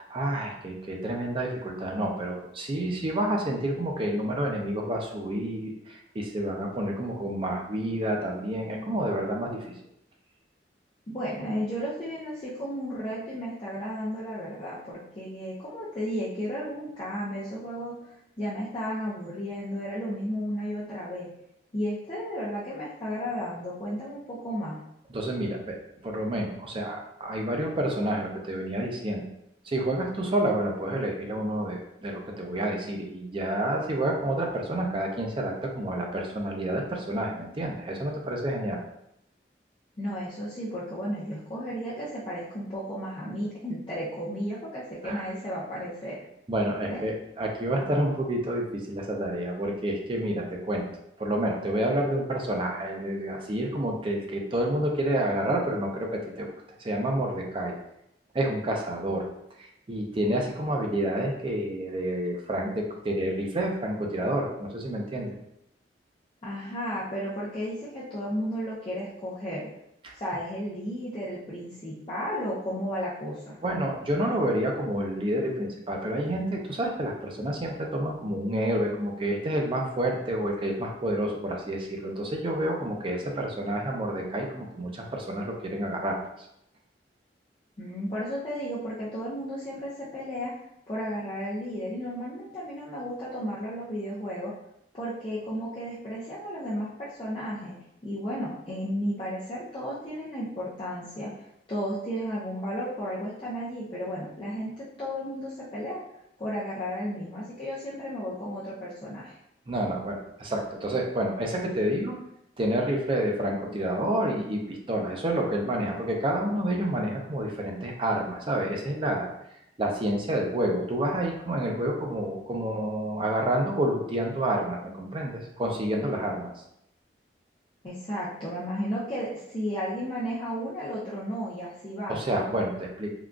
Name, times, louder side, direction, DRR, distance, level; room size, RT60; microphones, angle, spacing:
voice 1, 0.0-9.7 25.1-25.8 26.0-29.3 29.6-38.8 45.0-45.2 46.5-50.9 51.2-56.5 56.8-57.7 58.3-59.2 59.6-65.3 70.0-70.1 73.6-86.2 109.7-112.2 112.6-119.3 119.8-126.5 132.1-133.1, right 1 dB, 30° right, 1 dB, 0.4 m, -29 dB
voice 2, 11.1-18.0 18.4-21.3 21.7-24.8 40.0-46.3 46.9-47.0 66.4-69.7 70.1-73.6 87.8-90.5 90.9-94.5 94.9-97.7 98.0-101.3 101.7-106.0 106.4-109.4 127.8-132.2, equal, 30° left, -9 dB, 0.5 m, -33 dB
3.7 x 2.3 x 2.3 m, 0.78 s
head